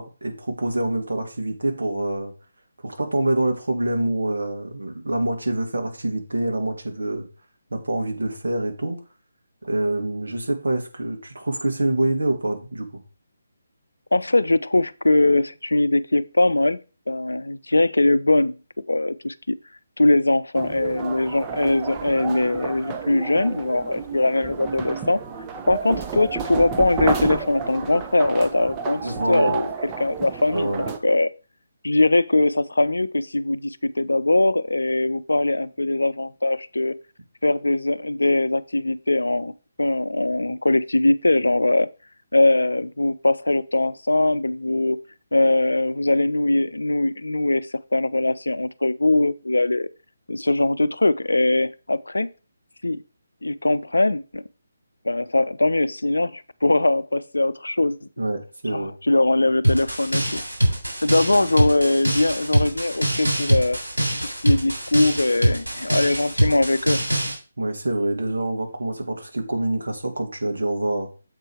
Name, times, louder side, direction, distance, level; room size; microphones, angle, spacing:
voice 1, 0.0-2.3 2.8-7.3 7.7-9.0 9.6-13.0 29.0-29.6 30.5-30.9 58.2-59.0 61.3-61.5 67.6-71.1, right 1 dB, 70° right, 1.9 m, -26 dB
voice 2, 14.1-16.8 17.1-18.6 18.9-19.5 20.0-25.2 25.7-31.3 31.8-36.9 37.4-39.5 39.8-41.9 42.3-45.0 45.3-49.9 50.3-52.3 52.8-53.0 53.4-54.4 55.0-58.0 58.7-60.4 61.0-63.8 64.2-67.0, left 2 dB, 75° left, 0.5 m, -21 dB
sound 1, 20.5-31.0, right 5 dB, 15° right, 0.8 m, -31 dB
sound 2, 59.6-67.3, equal, 85° right, 3.3 m, -23 dB
7.4 x 4.5 x 4.9 m
figure-of-eight pair, 145°, 0 cm